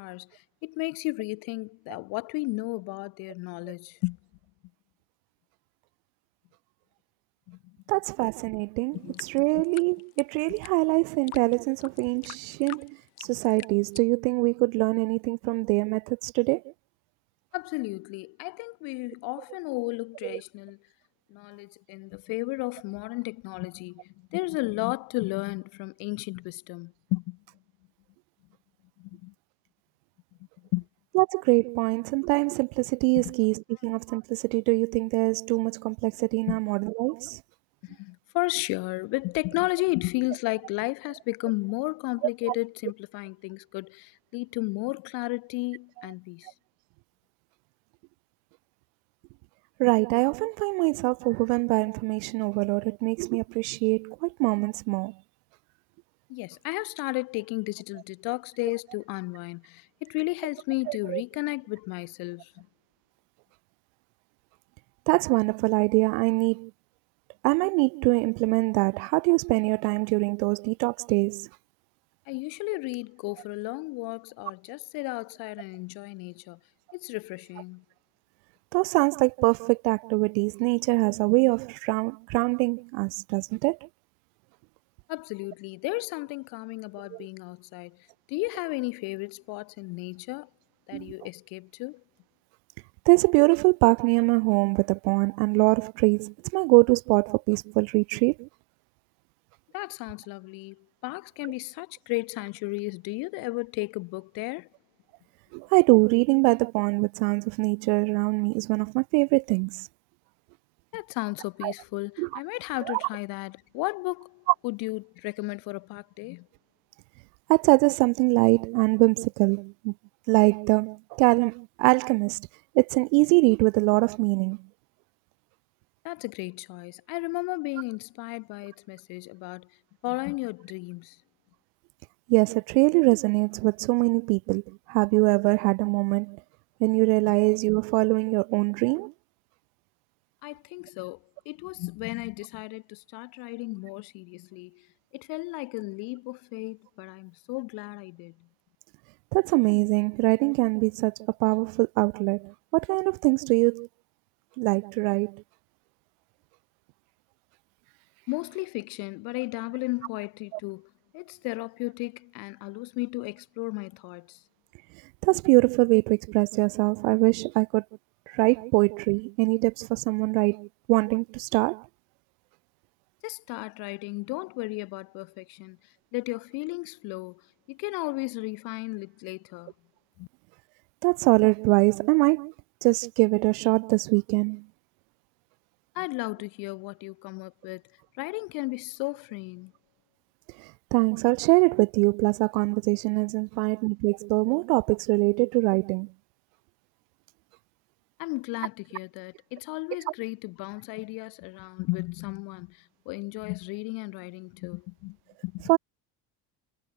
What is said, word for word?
Stars, it makes you rethink that what we know about their knowledge. That's fascinating. It's really it really highlights the intelligence of ancient societies. Do you think we could learn anything from their methods today? Absolutely. I think we often overlook traditional knowledge in the favor of modern technology. There's a lot to learn from ancient wisdom. That's a great point. Sometimes simplicity is key. Speaking of simplicity, do you think there's too much complexity in our modern lives? For sure, with technology, it feels like life has become more complicated. Simplifying things could lead to more clarity and peace. Right. I often find myself overwhelmed by information overload. It makes me appreciate quiet moments more. Yes, I have started taking digital detox days to unwind. It really helps me to reconnect with myself. That's a wonderful idea. I need I might need to implement that. How do you spend your time during those detox days? I usually read, go for long walks, or just sit outside and enjoy nature. It's refreshing. Those sounds like perfect activities. Nature has a way of ground- grounding us, doesn't it? Absolutely. There's something calming about being outside. Do you have any favorite spots in nature that you escape to? There's a beautiful park near my home with a pond and a lot of trees. It's my go-to spot for peaceful retreat. That sounds lovely. Parks can be such great sanctuaries. Do you ever take a book there? I do. Reading by the pond with sounds of nature around me is one of my favorite things. That sounds so peaceful. I might have to try that. What book would you recommend for a park day? I'd suggest something light and whimsical, like The Calum- Alchemist. It's an easy read with a lot of meaning. That's a great choice. I remember being inspired by its message about following your dreams. Yes, it really resonates with so many people. Have you ever had a moment when you realize you were following your own dream? I think so. It was when I decided to start writing more seriously. It felt like a leap of faith, but I'm so glad I did. That's amazing. Writing can be such a powerful outlet. What kind of things do you like to write? Mostly fiction, but I dabble in poetry too. It's therapeutic and allows me to explore my thoughts. That's a beautiful way to express yourself. I wish I could write poetry. Any tips for someone write wanting to start? Just start writing. Don't worry about perfection. Let your feelings flow. You can always refine it later. That's solid advice. I might just give it a shot this weekend. I'd love to hear what you come up with. Writing can be so freeing. Thanks, I'll share it with you. Plus, our conversation has inspired me to explore more topics related to writing. I'm glad to hear that. It's always great to bounce ideas around with someone who enjoys reading and writing too. For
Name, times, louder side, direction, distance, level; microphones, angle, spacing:
voice 1, 0.0-4.2 7.5-7.7 8.9-9.2 9.5-9.6 17.5-20.8 21.3-27.4 29.0-29.3 30.7-30.9 33.2-33.3 36.5-36.6 37.8-46.5 56.3-62.7 72.3-76.6 76.9-77.8 85.1-90.5 90.9-92.0 99.7-104.7 110.9-116.5 126.0-129.7 130.0-131.2 140.4-141.2 141.4-144.9 145.1-148.3 158.3-164.4 173.2-175.8 176.1-177.4 177.7-179.7 180.2-180.3 185.9-187.8 188.2-189.7 198.2-205.2 205.4-205.7, left 26 dB, 55° left, 1.0 m, -34 dB
voice 2, 7.9-16.6 20.3-20.4 31.1-37.4 49.8-55.1 60.9-61.2 65.1-66.7 67.4-71.5 78.7-83.9 90.9-91.1 93.1-98.5 105.5-109.9 111.6-111.7 112.2-112.3 112.9-113.0 117.5-119.9 120.3-122.5 122.7-124.6 132.3-136.4 136.8-139.1 149.3-151.1 151.4-153.9 154.6-155.4 165.2-167.8 168.3-171.8 181.0-182.5 182.8-184.6 190.9-196.1 205.7-205.8, right 40 dB or more, 75° right, 1.2 m, -23 dB
sound 1, 8.9-14.1, left 38 dB, 70° left, 3.1 m, -45 dB
cardioid pair, 165°, 41 cm